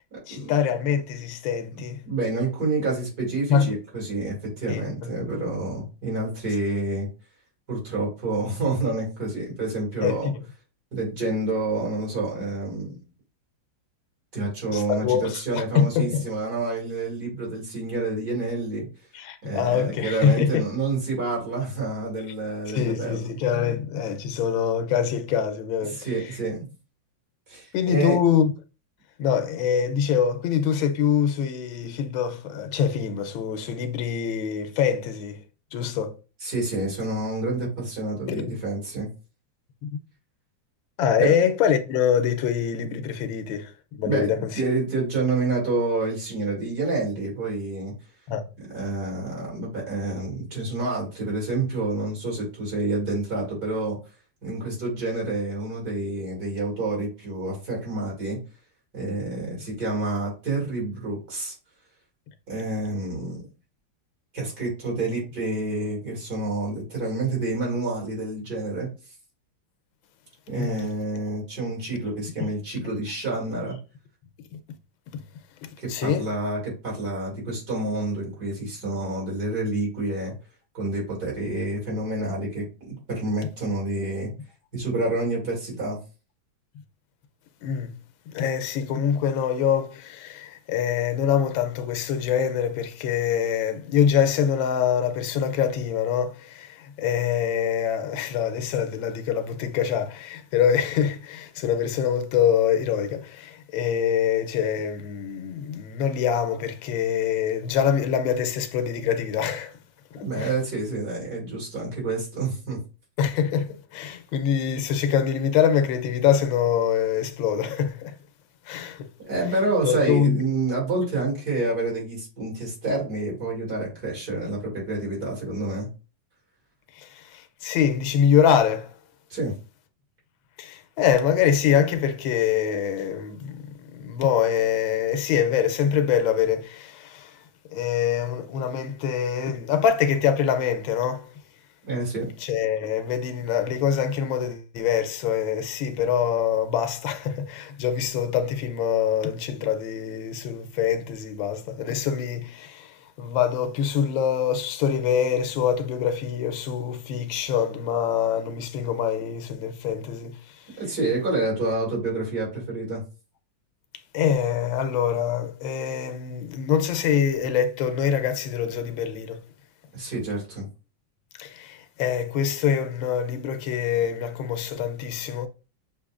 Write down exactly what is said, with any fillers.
Città realmente esistenti. Beh, in alcuni casi Ma specifici è così sì. effettivamente, però in altri purtroppo non è così. Per Eh, esempio tipo leggendo, non lo so, ehm ti faccio Star una Wars. citazione famosissima, no, il il libro del Signore degli Anelli, Ah, ehm, chiaramente no okay. non si parla del della Sì, sì, sì, terra. chiaramente, eh, ci sono casi e casi ovviamente. Sì, sì. Quindi E tu no, ehm, dicevo, quindi tu sei più sui film f cioè film, su sui libri fantasy, giusto? sì, sì, sono un grande appassionato di di fantasy. Ah, Eh, e qual è uno dei tuoi libri preferiti? Magari da beh, consigli ti ti ho già nominato Il Signore degli Anelli, poi, ah, ehm, vabbè, ehm, ce ne sono altri, per esempio, non so se tu sei addentrato, però in questo genere uno dei degli autori più affermati, ehm, si chiama Terry Brooks, ehm, che ha scritto dei libri che sono letteralmente dei manuali del genere. Eh, c'è un ciclo che si chiama Il ciclo di Shannara, che sì? parla, che parla di questo mondo in cui esistono delle reliquie con dei poteri fenomenali che permettono di, di superare ogni avversità. Mh. Eh sì, comunque no, io, ehm, non amo tanto questo genere perché io già essendo una una persona creativa, no, ehm, no adesso la la dico alla butto in caciara, però sono una persona molto ironica. Ehm, cioè, mhmm, non li amo perché già la mi la mia testa esplode di creatività. Beh, sì, sì, dai, è giusto anche questo. Quindi sto cercando di limitare la mia creatività se no, ehm, esplodo. Eh, però, No, sai, comunque mh, a volte anche avere degli spunti esterni può aiutare a crescere nella propria creatività, secondo me. sì, dici migliorare. Sì, Eh, magari sì, anche perché, mhmm, boh, ehm, sì è vero, è sempre bello avere, ehm, una mente a parte che ti apre la mente, no, eh sì. cioè vedi la le cose anche in un modo diverso, e sì, però basta. Già ho visto tanti film incentrati sul fantasy, basta. Adesso mi vado più sul su storie vere, su autobiografie, su fiction, ma non mi spingo mai sul nel fantasy. Eh sì, e qual è la tua autobiografia preferita? Eh, allora, ehm, non so se hai letto Noi ragazzi dello zoo di Berlino. Sì, certo. Eh, questo è un libro che mi ha commosso tantissimo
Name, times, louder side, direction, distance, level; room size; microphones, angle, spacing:
voice 1, 0.3-2.0 3.5-3.7 4.7-5.1 10.0-10.3 14.7-16.2 19.1-20.6 22.7-26.4 27.7-28.5 29.2-35.4 35.7-36.2 38.3-38.6 39.8-39.9 41.0-44.6 48.3-48.4 65.0-65.2 70.6-70.9 72.4-72.5 74.5-74.6 75.1-75.2 75.6-76.3 87.6-88.0 88.3-109.7 110.1-110.5 113.2-118.2 118.6-119.1 119.8-120.4 126.9-128.9 130.6-137.4 137.7-141.3 142.4-160.8 164.1-169.4 171.3-175.5, left 8 dB, 85° left, 1.4 m, -24 dB
voice 2, 1.7-7.1 7.7-10.3 10.9-13.0 14.3-18.9 19.4-23.4 25.9-26.7 27.5-28.2 36.4-39.1 41.2-41.3 44.0-47.9 48.7-54.0 54.4-58.4 58.9-61.5 62.5-63.4 64.3-68.9 70.5-73.8 75.8-80.3 80.7-84.3 84.7-86.0 110.2-112.8 119.2-125.9 129.3-129.5 141.9-142.3 160.8-163.0 169.9-170.6, right 2 dB, 55° right, 2.5 m, -28 dB
6.5 x 2.8 x 2.4 m
omnidirectional pair, 2.1 m